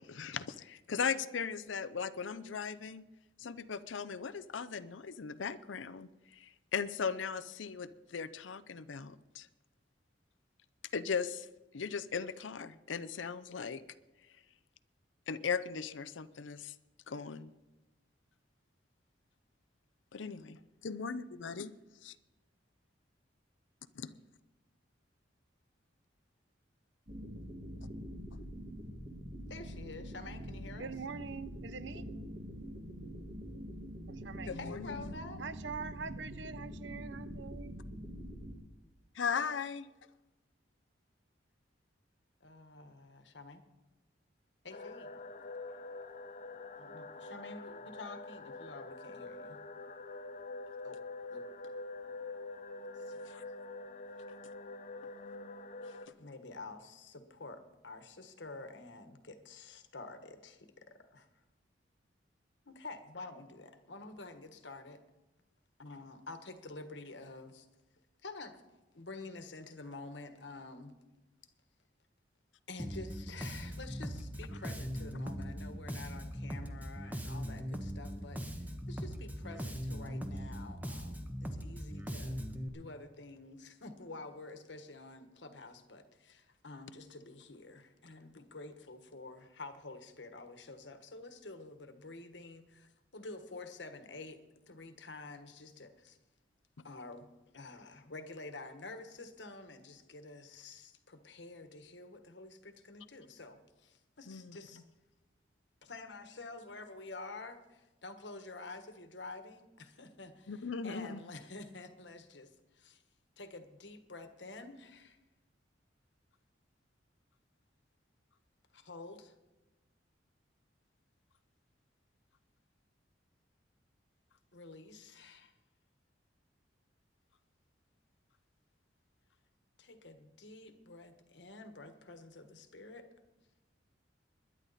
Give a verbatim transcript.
Because I experienced that, like when I'm driving, some people have told me, what is all that noise in the background? And so now I see what they're talking about. It just, you're just in the car and it sounds like an air conditioner or something is going. But anyway. Good morning, everybody. There she is. Charmaine, can you hear us? Good morning. Is it me? Or Charmaine? Hey, Rhoda. Hi, Char. Hi, Bridget. Hi, Sharon. Hi, Chloe. Hi. Uh, Charmaine? Hey, Faye. Charmaine, we talking? If you are, we can't hear you. Oh, oh. Maybe I'll support our sister and get started here. Okay, why don't we do that? Why don't we go ahead and get started? Um, I'll take the liberty of kind of bringing us into the moment um, and just, let's just be present to the moment. I know we're not on camera and all that good stuff, but let's just be present to right now. Um, it's easy to do other things while we're especially on Clubhouse, but um, just to be here and be grateful for how the Holy Spirit always shows up. So let's do a little bit of breathing. We'll do a four, seven, eight, three times just to uh, uh, regulate our nervous system and just get us prepared to hear what the Holy Spirit's going to do. So let's mm. just plant ourselves wherever we are. Don't close your eyes if you're driving. And let's just take a deep breath in. Hold. Release. Take a deep breath in, breath presence of the Spirit.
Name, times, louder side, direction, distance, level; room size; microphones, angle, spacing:
voice 1, 0.1-3.1 3.4-9.5 10.9-11.5 11.7-13.8 15.3-16.7 17.1-17.5 20.1-21.7 22.0-22.1 23.9-24.1 34.5-35.1 39.1-39.9 53.3-53.4 56.1-56.2 104.3-104.6 110.5-111.2, left 6 dB, 85° left, 0.6 m, -38 dB
sound 1, 27.1-38.5, equal, 40° right, 1.9 m, -45 dB
voice 2, 29.5-30.9 34.5-35.4 42.4-43.6 44.6-45.1 46.8-49.6 50.8-51.0 51.3-51.7 53.0-53.2 56.1-61.3 62.6-65.0 65.8-67.7 68.2-68.6 68.9-70.9 72.7-82.4 82.7-94.4 94.7-96.2 96.8-97.3 97.5-104.8 105.8-113.0 113.4-115.2 118.7-119.3 124.5-125.5 129.8-133.1, left 3 dB, 70° left, 1.5 m, -49 dB
voice 3, 30.8-32.0 34.1-34.6 35.4-37.7, right 5 dB, 70° right, 0.6 m, -44 dB
sound 2, 44.7-56.1, left 3 dB, 40° left, 0.8 m, -45 dB
Bass guitar, 72.8-82.7, equal, 10° right, 1.1 m, -40 dB
21.0 x 10.5 x 4.2 m
head